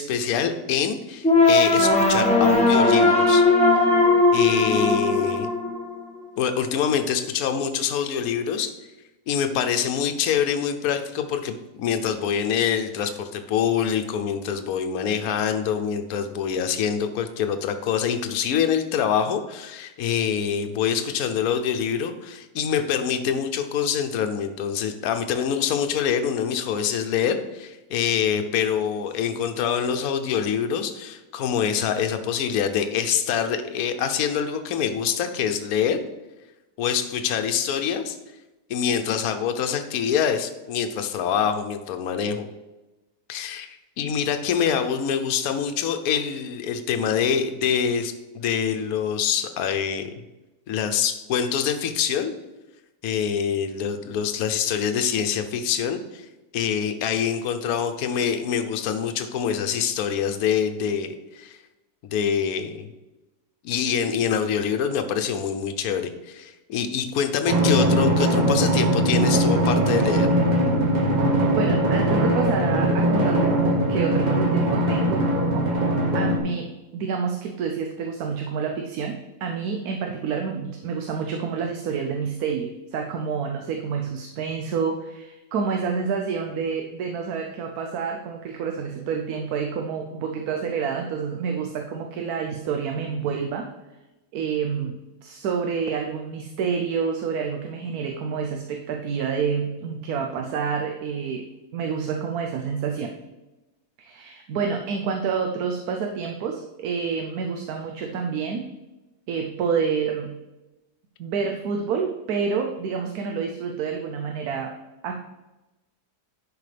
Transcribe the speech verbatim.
especial en eh, escuchar audiolibros. Eh, últimamente he escuchado muchos audiolibros y me parece muy chévere y muy práctico porque mientras voy en el transporte público, mientras voy manejando, mientras voy haciendo cualquier otra cosa, inclusive en el trabajo, eh, voy escuchando el audiolibro y me permite mucho concentrarme. Entonces, a mí también me gusta mucho leer, uno de mis hobbies es leer, eh, pero he encontrado en los audiolibros como esa, esa posibilidad de estar eh, haciendo algo que me gusta, que es leer o escuchar historias mientras hago otras actividades, mientras trabajo, mientras manejo. Y mira que me, hago- me gusta mucho el, el tema de, de, de los eh, las cuentos de ficción, eh, lo- los, las historias de ciencia ficción. Eh, ahí he encontrado que me, me gustan mucho como esas historias de, de, de y en, y en audiolibros me ha parecido muy, muy chévere. Y, y cuéntame qué otro, qué otro pasatiempo tienes tú aparte de leer. Bueno, antes de pasar a, a contarte como qué otro pasatiempo tengo, a mí, digamos que tú decías que te gusta mucho como la ficción, a mí en particular me, me gusta mucho como las historias de misterio, o sea, como, no sé, como el suspenso, como esa sensación de, de no saber qué va a pasar, como que el corazón está todo el tiempo ahí como un poquito acelerado, entonces me gusta como que la historia me envuelva eh, sobre algún misterio, sobre algo que me genere como esa expectativa de mm, qué va a pasar, eh, me gusta como esa sensación. Bueno, en cuanto a otros pasatiempos, eh, me gusta mucho también eh, poder ver fútbol, pero digamos que no lo disfruto de alguna manera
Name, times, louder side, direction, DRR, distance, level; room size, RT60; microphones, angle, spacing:
voice 1, 0.0-3.5 4.3-5.5 6.4-8.7 9.3-36.0 36.8-38.2 38.7-42.5 43.3-50.1 50.7-52.3 53.0-56.2 56.5-61.6 62.0-62.9 63.6-70.3, left 8 dB, 70° left, 7 dB, 1.1 m, -25 dB
sound 1, 1.2-6.3, left 2 dB, 5° left, 1.0 m, -18 dB
Drum, 67.5-76.4, right 1 dB, 30° right, 1.0 m, -21 dB
voice 2, 71.5-75.2 75.5-75.6 76.1-93.7 94.3-101.4 101.7-103.1 104.0-108.7 109.3-110.4 111.2-114.7 115.0-115.1, right 6 dB, 75° right, 2 dB, 1.2 m, -28 dB
10.5 x 4.9 x 3.3 m, 1.0 s
omnidirectional pair, 1.7 m